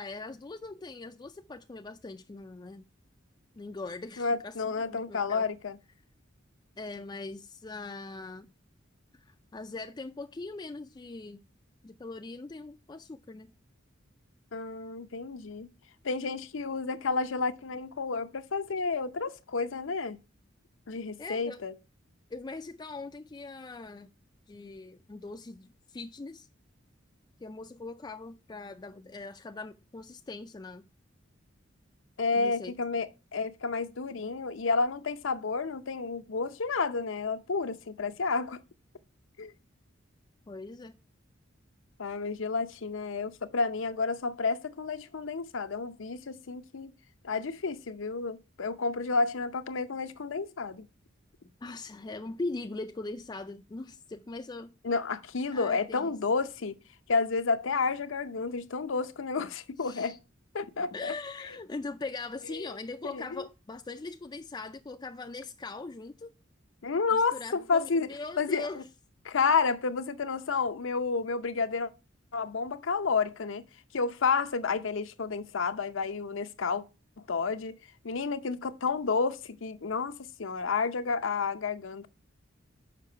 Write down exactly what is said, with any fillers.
É, as duas não tem, as duas você pode comer bastante, que não é. Não engorda. Não é, não é tão calórica? É, mas a, a zero tem um pouquinho menos de, de caloria e não tem o açúcar, né? Ah, entendi. Tem gente que usa aquela gelatina incolor pra fazer outras coisas, né? De É, eu, receita. eu vi uma receita ontem que ia de um doce de fitness que a moça colocava pra dar, é, acho que ela dá consistência na, na É, fica, receita. me- é, fica mais durinho e ela não tem sabor, não tem gosto de nada, né? Ela é pura, assim, parece água. Pois é. Tá, mas gelatina é, eu só, pra mim agora só presta com leite condensado. É um vício, assim, que tá difícil, viu? Eu, eu compro gelatina pra comer com leite condensado. Nossa, é um perigo o leite condensado. Nossa, você começa. Não, aquilo Ai, é tão Deus. doce que às vezes até arde a garganta de tão doce que o negócio é. Antes eu pegava assim, ó, ainda eu colocava bastante leite condensado e colocava Nescau junto, Nossa, misturava e comia. fazia, Meu fazia... Deus! Cara, pra você ter noção, meu, meu brigadeiro é uma bomba calórica, né? Que eu faço, aí vai leite condensado, aí vai o Nescau, o Toddy. Menina, aquilo fica tão doce que, nossa senhora, arde a, gar- a garganta.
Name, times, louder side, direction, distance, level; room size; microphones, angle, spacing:
voice 1, 0.0-2.9 3.5-5.5 6.8-8.5 9.1-11.4 11.8-13.5 21.2-21.6 22.3-24.1 24.5-26.5 27.4-30.9 32.3-32.7 40.5-41.0 51.6-54.7 55.5-56.1 59.8-60.2 60.9-66.3 67.1-68.8, left 3 dB, 20° left, 0.3 m, -41 dB
voice 2, 4.2-5.8 14.5-15.7 16.0-20.2 20.9-21.7 32.2-38.6 39.4-39.5 42.0-46.9 47.2-50.9 54.8-56.7 57.1-60.2 60.5-61.1 62.5-62.8 63.0-63.5 66.8-68.1 68.4-68.8 69.2-71.9 72.3-73.6 73.9-76.8 77.3-77.8 78.0-82.1, left 4 dB, 75° left, 0.7 m, -30 dB
6.8 x 5.3 x 5.7 m
head